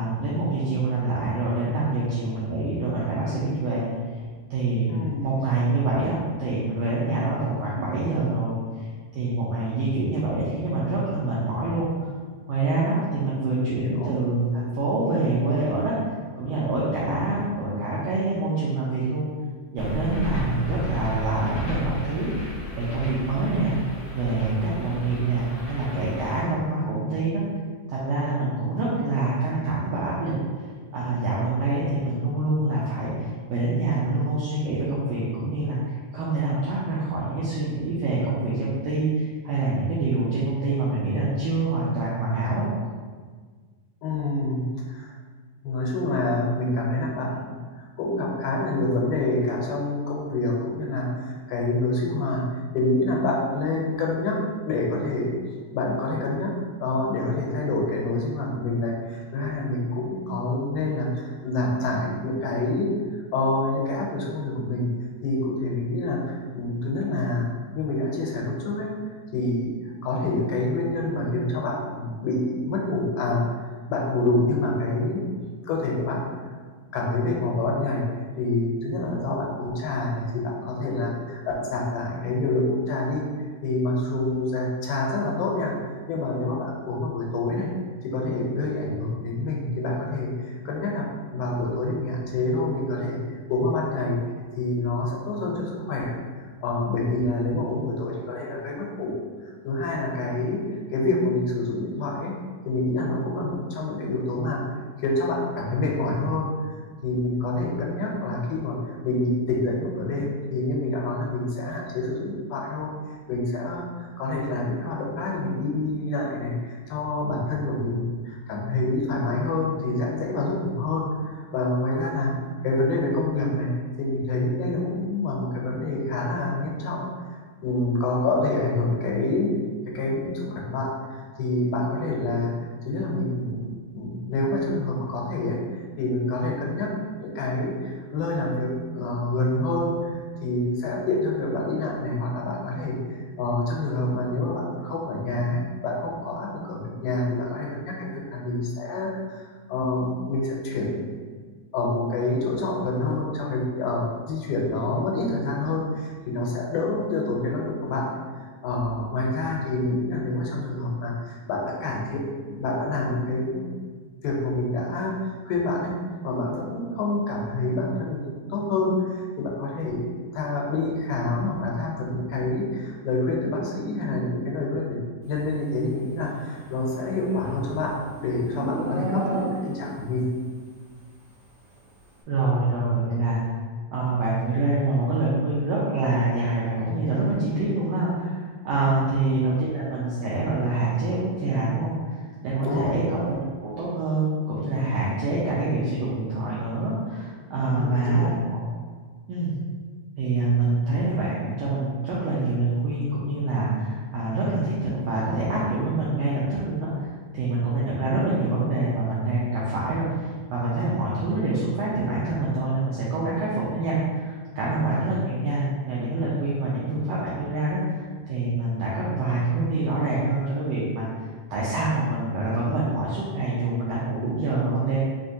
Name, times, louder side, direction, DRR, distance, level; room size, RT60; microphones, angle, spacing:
voice 1, 0.0-3.9 4.5-4.9 5.2-8.9 9.1-11.9 12.5-16.0 16.4-19.3 19.7-22.3 22.8-23.7 24.1-27.4 27.9-30.3 30.9-42.7 182.3-183.4 183.9-193.3 193.6-198.6 199.3-199.6 200.2-207.1 207.3-225.0, right 2 dB, 85° right, -6 dB, 1.4 m, -26 dB
voice 2, 4.9-5.2 13.4-14.1 17.0-17.2 25.1-25.2 44.0-45.1 45.6-52.4 52.7-54.4 54.6-55.3 55.7-56.5 56.8-62.9 63.3-64.9 65.2-69.7 70.0-73.4 73.9-75.2 75.6-76.3 76.9-78.0 78.4-83.2 83.6-85.7 86.1-87.7 88.0-93.2 93.5-94.2 94.6-99.1 99.4-100.6 100.9-102.3 102.7-104.6 105.0-106.5 107.0-112.9 113.3-122.3 122.6-123.7 124.0-127.0 127.3-129.5 129.9-132.5 132.9-136.9 137.2-143.0 143.4-151.0 151.7-158.1 158.6-163.7 164.2-166.0 166.2-170.1 170.3-175.0 175.3-180.3 188.8-189.1 192.6-192.9 197.7-198.3 214.6-214.9, left 2 dB, 80° left, -1 dB, 2.1 m, -27 dB
sound 1, 19.8-26.4, left 1 dB, 55° left, 1.5 m, -33 dB
Livestock farm animals working animals, 176.7-180.0, right 1 dB, 70° right, 1.5 m, -31 dB
4.9 x 3.2 x 2.7 m, 1.5 s
omnidirectional pair, 3.7 m